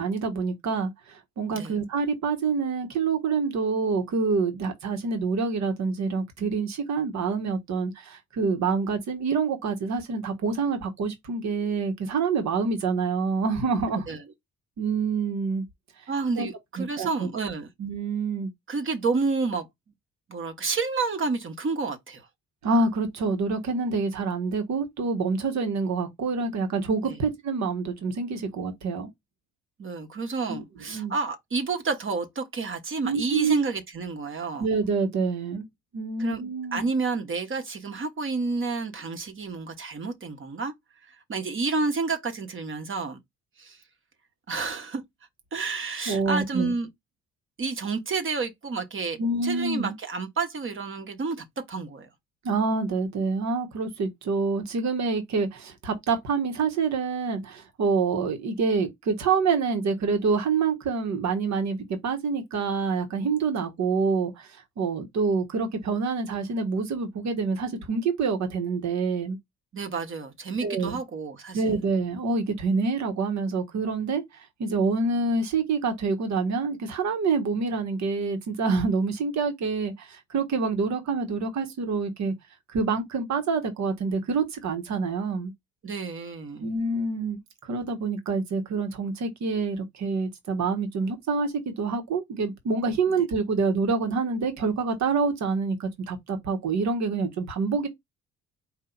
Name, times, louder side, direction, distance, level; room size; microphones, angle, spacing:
voice 1, 0.0-14.1 14.8-15.6 16.4-16.5 16.8-17.3 17.8-18.5 22.6-29.1 30.5-30.6 30.9-31.1 33.0-33.5 34.6-35.7 35.9-36.9 46.1-46.7 49.2-49.9 52.4-64.5 64.8-69.4 70.6-71.0 71.5-82.3 82.7-85.5 86.6-97.9, right 4 dB, 65° right, 1.5 m, -27 dB
voice 2, 13.9-14.2 16.1-17.7 18.7-19.7 20.3-22.3 27.1-27.2 29.8-34.7 36.2-36.4 36.7-40.7 41.1-43.2 43.6-43.8 44.5-45.0 45.5-46.9 47.6-52.1 69.7-71.8 85.8-86.7, right 4 dB, 40° right, 1.3 m, -30 dB
4.5 x 2.7 x 3.9 m
cardioid pair, 85°, 30 cm